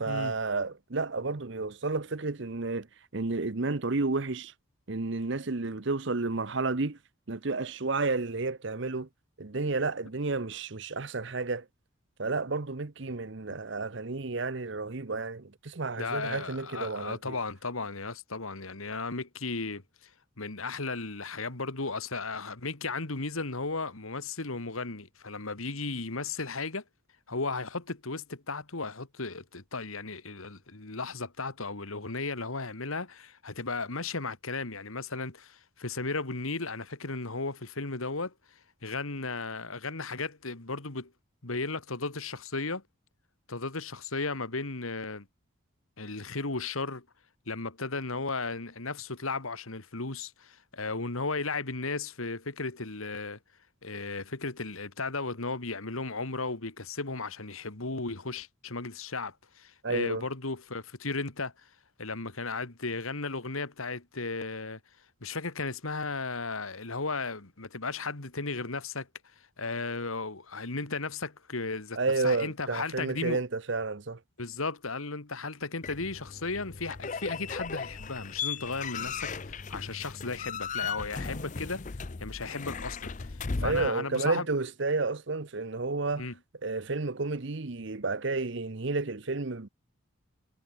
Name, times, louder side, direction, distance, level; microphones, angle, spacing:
voice 1, 0.0-2.9 3.1-4.5 4.9-7.0 7.3-9.1 9.4-11.6 12.2-17.4 59.8-60.2 72.0-74.2 83.6-86.3 86.6-89.7, right 3 dB, 55° right, 0.9 m, -31 dB
voice 2, 16.0-20.1 20.4-26.8 27.3-41.1 41.4-42.8 43.5-45.3 46.0-47.1 47.5-53.4 53.8-61.7 62.0-64.8 65.2-69.1 69.4-72.0 72.2-73.4 74.4-84.5 86.2-86.4, left 3 dB, 80° left, 2.2 m, -35 dB
sound 1, 75.8-83.9, left 5 dB, 35° left, 0.6 m, -37 dB
head